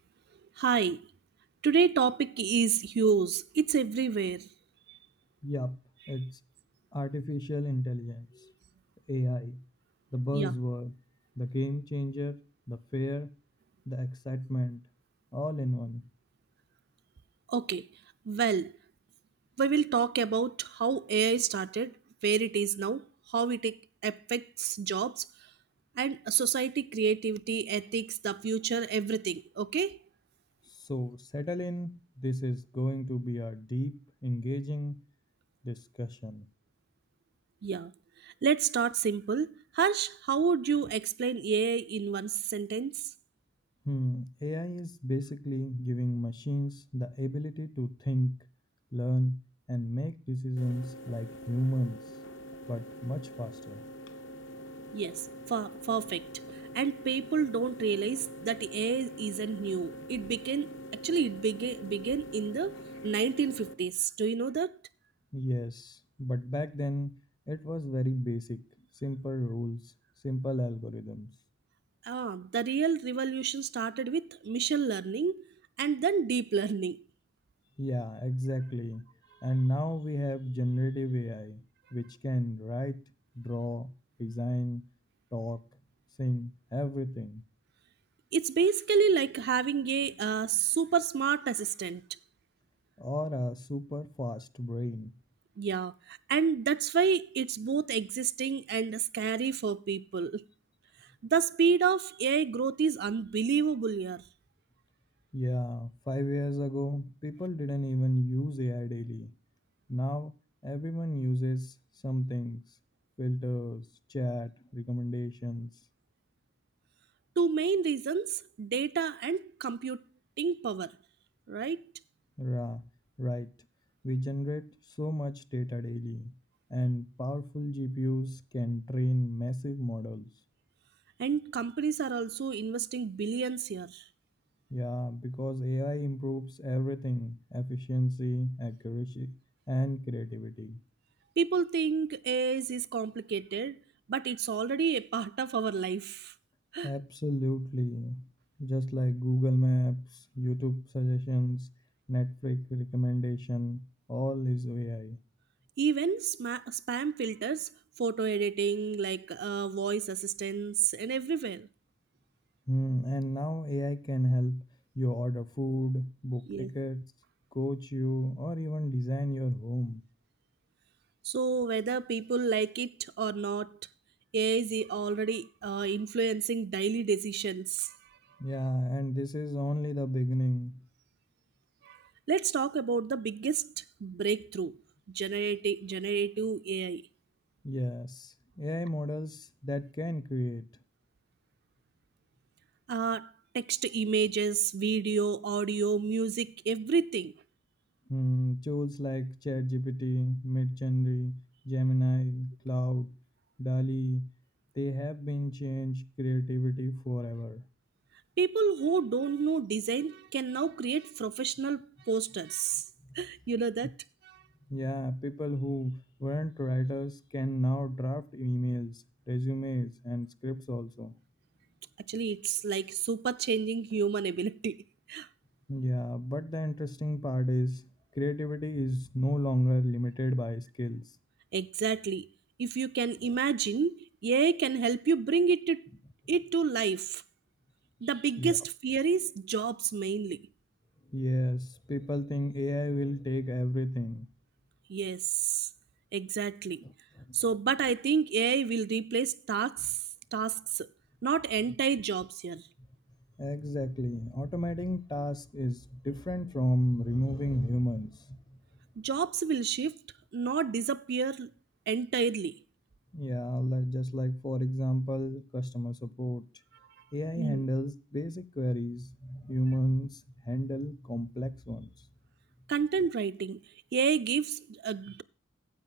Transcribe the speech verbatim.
Hi, today topic is use. It's everywhere. Yup, it's artificial intelligence, A I, the Yeah. buzzword, the game changer, the fear, the excitement, all in one. Okay. Well, we will talk about how A I started, where it is now, how it affects jobs and society, creativity, ethics, the future, everything. Okay? So settle in, this is going to be a deep, engaging discussion. Yeah. Let's start simple. Harsh, how would you explain A I in one sentence? Hmm. A I is basically giving machines the ability to think, learn, and make decisions like humans, but much faster. Yes, fa- perfect. And people don't realize that A I isn't new. It began actually it began began in the nineteen fifties. Do you know that? Yes, but back then it was very basic, simple rules, simple algorithms. Ah, the real revolution started with machine learning and then deep learning. Yeah, exactly. And now we have generative A I, which can write, draw, design, talk, sing, everything. It's basically like having a, uh super smart assistant. Or a super fast brain. Yeah, and that's why it's both existing and scary for people. The speed of A I growth is unbelievable here. Yeah, five years ago, people didn't even use A I daily. Now, everyone uses some things filters, chat, recommendations. Two main reasons: data and computing power, right? Ra, right. We generate so much data daily, and powerful G P Us can train massive models. And companies are also investing billions here. Yeah, because A I improves everything efficiency, accuracy, and creativity. People think A I is complicated, but it's already a part of our life. Absolutely. Just like Google Maps, YouTube suggestions, Netflix recommendation, all is A I. Even sma- spam filters, photo editing, like uh, voice assistants, and everywhere. Hmm, and now A I can help you order food, book Yes. tickets, coach you, or even design your home. So whether people like it or not, A I is already uh, influencing daily decisions. Yeah, and this is only the beginning. Let's talk about the biggest breakthrough: generative, generative A I. Yes, A I models that can create. Uh, text, images, video, audio, music, everything. Hmm, tools like ChatGPT, Midjourney, Gemini, Cloud, DALI, they have been changed creativity forever. People who don't know design can now create professional posters. You know that? Yeah, people who weren't writers can now draft emails, resumes, and scripts also. Actually, it's like super changing human ability. Yeah, but the interesting part is creativity is no longer limited by skills. Exactly. If you can imagine, A I can help you bring it to, it to life. The Yeah. biggest fear is jobs mainly. Yes, people think A I will take everything. Yes, exactly. So, but I think A I will replace tasks, tasks, not entire jobs here. Exactly. Automating tasks is different from removing humans. Jobs will shift, not disappear entirely. Yeah, like just like for example, customer support. A I handles basic queries, humans handle complex ones. Content writing, A I gives a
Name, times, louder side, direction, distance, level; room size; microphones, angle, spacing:
voice 1, 0.6-1.1 1.6-4.5 4.9-5.0 10.3-10.5 17.5-17.9 18.3-18.7 19.6-22.0 22.2-23.8 24.0-25.2 26.0-30.0 37.6-37.9 38.2-42.9 54.9-55.2 55.5-56.2 56.7-60.7 61.0-62.8 63.0-64.8 72.0-75.4 75.8-77.0 88.3-92.0 95.6-100.4 101.3-104.2 117.4-120.0 120.4-120.9 121.5-121.8 131.2-134.0 141.4-143.8 144.1-146.3 146.7-146.9 155.8-157.7 158.0-161.7 166.5-166.7 171.2-173.7 174.3-177.9 181.9-182.0 182.3-184.8 185.1-187.0 192.9-197.3 208.4-212.8 213.2-213.9 214.3-214.4 222.1-224.8 225.1-225.3 231.5-232.3 232.6-235.9 236.3-237.2 238.0-240.4 244.9-245.2 245.5-245.7 246.1-246.8 247.3-249.9 250.3-250.9 251.2-252.6 259.0-259.9 260.3-261.5 261.9-262.5 267.4-267.6 272.7-273.6 273.9-275.2, right 6 dB, 55° right, 0.4 m, -29 dB
voice 2, 5.4-5.8 6.1-6.4 6.9-8.5 9.1-9.6 10.1-10.9 11.4-12.4 12.7-13.3 13.9-14.8 15.3-16.0 30.9-35.0 35.6-36.4 43.9-48.4 48.9-49.4 49.7-52.0 52.7-53.8 65.3-67.1 67.5-68.6 69.0-69.8 70.2-71.3 77.8-79.1 79.4-81.6 81.9-83.0 83.4-83.9 84.2-84.8 85.3-85.6 86.2-87.4 93.0-95.1 105.3-109.3 109.9-110.3 110.6-111.7 112.0-112.6 113.2-113.8 114.1-115.7 122.4-122.8 123.2-123.5 124.0-126.3 126.7-130.3 134.7-139.3 139.7-140.8 146.8-148.2 148.6-150.0 150.4-151.7 152.1-155.2 162.7-164.6 165.0-167.0 167.5-170.0 178.4-180.8 187.6-190.6 198.1-201.4 201.6-203.1 203.6-204.3 204.8-207.6 214.7-219.0 219.3-221.1 225.7-227.8 228.1-231.0 238.4-238.6 241.1-244.3 246.8-247.2 253.4-258.4 263.1-266.4 267.1-271.9, equal, 20° left, 0.6 m, -32 dB
sound 1, 50.6-63.7, equal, 75° left, 1.0 m, -44 dB
9.5 x 8.0 x 5.6 m
head